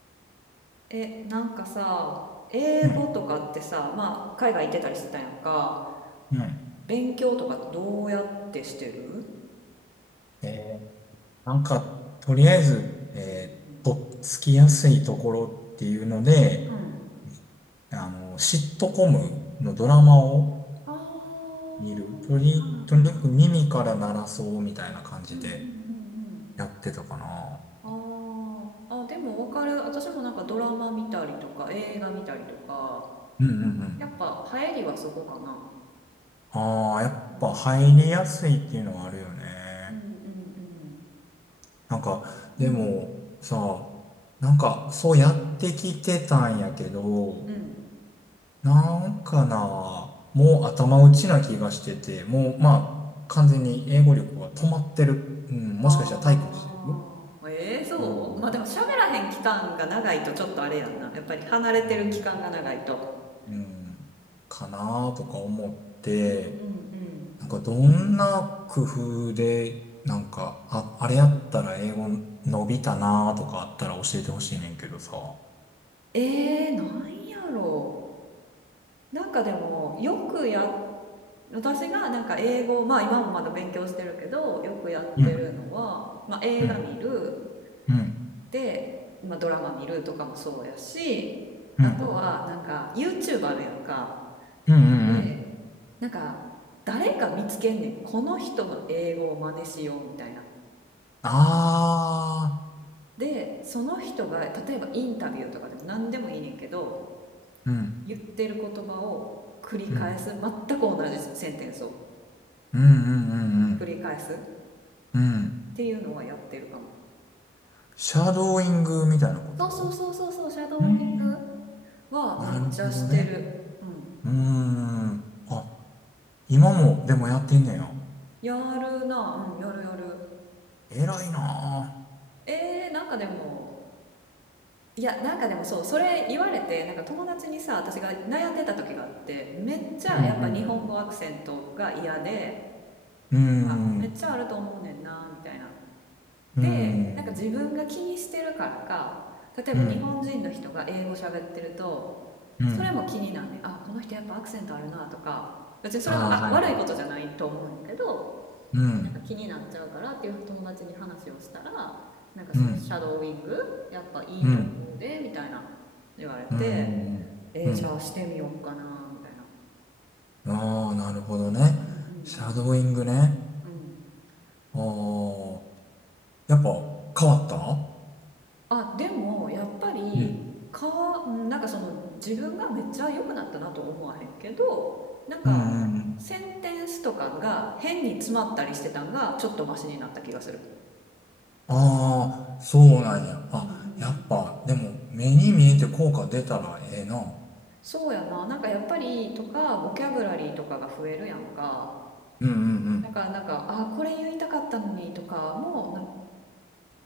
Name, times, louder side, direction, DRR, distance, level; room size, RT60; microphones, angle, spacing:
voice 1, 0.9-2.2 2.5-5.8 6.8-8.3 8.5-9.2 13.3-13.9 16.7-17.0 20.9-22.3 22.6-23.3 25.3-26.4 27.8-33.0 34.0-35.6 37.3-37.5 39.9-41.0 42.0-42.9 47.5-47.8 50.5-50.6 55.8-63.0 66.2-67.3 76.1-77.9 79.1-80.7 81.5-87.3 88.5-88.8 89.2-91.3 92.0-94.1 95.1-95.4 96.0-96.4 96.9-100.4 103.2-107.0 108.0-109.2 109.6-111.9 113.8-114.4 115.8-116.9 119.6-121.4 122.1-123.4 123.8-124.1 128.4-130.2 132.5-133.7 135.0-142.5 143.6-145.7 146.6-149.1 149.7-152.0 152.8-155.4 155.8-158.2 159.3-161.9 162.3-165.6 166.2-166.9 167.5-169.5 171.8-172.6 173.6-174.0 178.7-180.3 180.7-184.9 185.3-185.6 186.2-190.6 193.5-194.2 197.8-201.9 203.1-206.0, right 2 dB, 65° right, 4 dB, 1.2 m, -30 dB
voice 2, 10.4-10.8 11.5-11.9 12.3-12.9 13.1-13.5 13.8-15.5 15.8-16.6 17.9-20.5 21.8-25.6 26.6-27.6 33.4-34.0 36.5-37.1 37.4-40.0 41.9-43.1 43.4-43.8 44.4-47.4 48.6-52.9 53.3-55.2 55.5-57.0 58.0-58.2 61.9-62.2 63.5-64.0 64.5-65.7 66.0-66.5 67.4-69.8 70.0-75.3 85.2-85.4 86.6-86.8 87.9-88.1 91.8-92.0 94.7-95.3 101.2-102.6 107.7-107.9 109.9-110.1 112.7-113.8 115.1-115.5 118.0-119.6 120.8-121.4 122.4-123.3 124.2-125.2 125.5-125.7 126.5-127.9 130.9-131.9 140.1-140.6 143.3-144.1 146.5-147.4 149.7-150.0 152.6-152.9 156.1-156.6 158.7-159.2 162.5-162.8 164.4-164.7 166.5-167.3 167.6-167.9 170.4-171.8 172.3-173.3 174.7-175.6 176.5-176.9 177.2-177.8 180.1-180.3 185.4-186.1 191.7-197.3 202.4-203.1, left 1 dB, 15° left, 9 dB, 0.3 m, -22 dB
15.0 x 8.3 x 3.6 m, 1.5 s
head